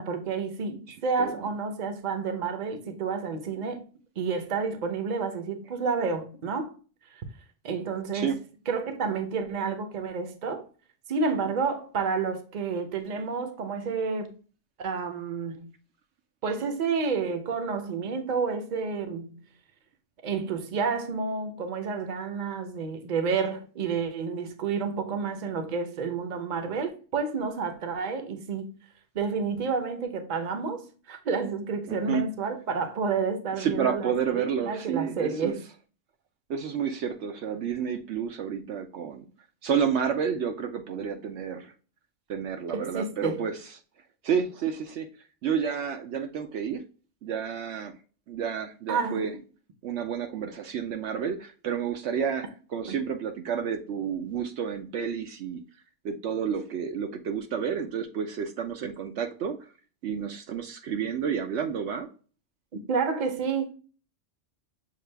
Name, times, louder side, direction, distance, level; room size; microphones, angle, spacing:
voice 1, 0.0-3.8 4.2-6.8 7.6-8.4 8.7-10.6 11.1-14.4 14.8-15.7 16.4-19.4 20.2-28.7 29.1-35.6 42.7-43.5 48.9-49.3 52.8-53.0 62.9-63.7, right 5 dB, 45° right, 0.8 m, -30 dB
voice 2, 0.9-1.5 8.1-8.4 31.9-32.2 33.6-35.5 36.5-39.3 39.6-41.7 42.3-43.7 44.2-45.1 45.4-46.8 47.2-48.0 48.3-49.3 49.8-55.6 56.0-59.6 60.0-62.1, right 7 dB, 70° right, 0.9 m, -30 dB
6.6 x 2.4 x 3.3 m
omnidirectional pair, 1.2 m